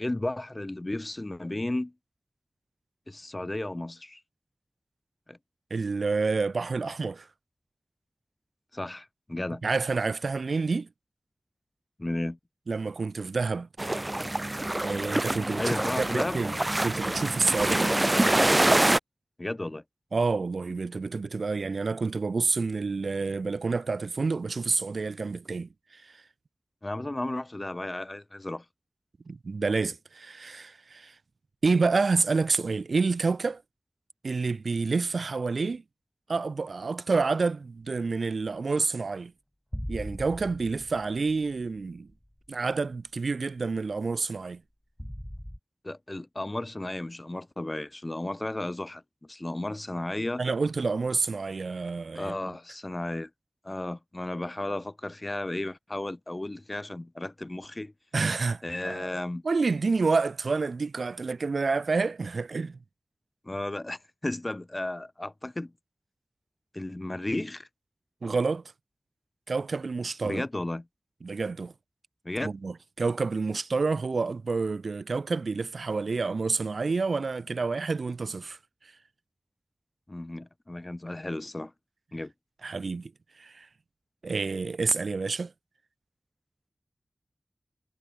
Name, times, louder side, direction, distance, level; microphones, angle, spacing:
voice 1, 0.0-1.9 3.1-4.2 5.3-5.4 8.7-9.6 12.0-12.4 15.6-16.4 19.4-19.8 26.8-28.6 45.8-50.4 52.1-53.3 53.6-57.9 58.6-59.4 63.4-65.7 66.7-67.7 70.2-70.9 72.2-72.5 80.1-81.7 82.1-82.3, left 1 dB, 30° left, 4.8 m, -34 dB
voice 2, 5.7-7.3 9.6-10.9 12.7-13.7 14.8-17.9 20.1-26.1 29.3-31.1 31.6-33.6 34.2-35.8 36.3-39.3 39.9-42.1 42.5-44.6 50.4-52.5 58.1-59.1 59.4-62.8 68.2-68.6 69.5-70.4 71.2-71.7 72.4-78.6 82.6-83.1 83.4-83.7 84.2-85.5, right 4 dB, 85° right, 3.6 m, -28 dB
sound 1, 13.8-19.0, right 1 dB, 25° right, 1.4 m, -25 dB
sound 2, 39.7-42.5 42.9-43.0 45.0-45.6, equal, 5° left, 1.4 m, -39 dB
wide cardioid pair, 75°, 0 cm